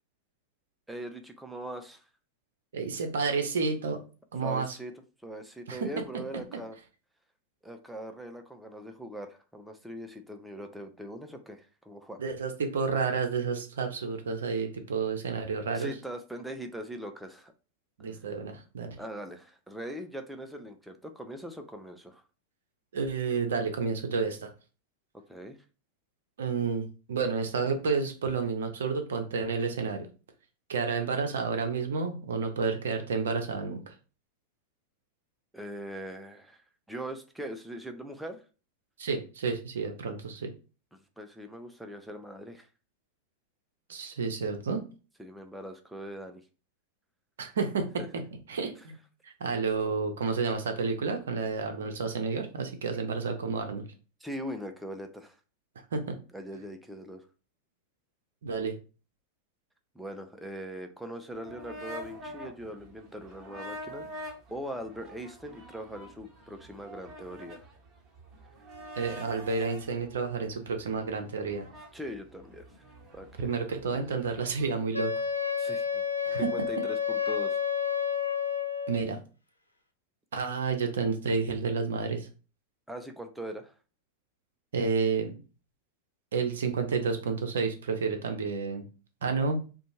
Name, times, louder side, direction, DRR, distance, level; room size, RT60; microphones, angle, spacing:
voice 1, 0.9-2.0 4.4-4.9 5.2-6.8 7.6-12.2 15.7-17.5 19.0-22.2 25.3-25.6 35.5-38.4 40.9-42.7 45.2-46.4 48.0-48.1 54.2-55.4 56.3-57.2 60.0-67.7 71.9-72.7 73.1-73.5 75.6-76.0 76.4-77.6 82.9-83.7, equal, 5° right, 5 dB, 0.4 m, -41 dB
voice 2, 2.7-4.0 4.3-4.8 5.7-5.8 12.2-15.9 18.0-19.0 22.9-24.5 26.4-30.1 30.7-33.9 39.0-40.5 43.9-44.8 47.4-47.9 48.5-49.0 49.2-53.9 55.9-56.1 58.4-58.8 69.0-71.6 73.4-75.1 76.2-76.5 78.9-79.2 80.3-82.3 84.7-85.3 86.3-88.8 89.2-89.6, right 4 dB, 65° right, 4 dB, 0.5 m, -30 dB
sound 1, 61.3-74.7, right 1 dB, 20° right, 1.0 m, -46 dB
Wind instrument woodwind instrument, 74.9-79.1, left 7 dB, 80° left, 0.4 m, -30 dB
2.5 x 2.2 x 2.8 m, 0.34 s
figure-of-eight pair, 90°, 0 cm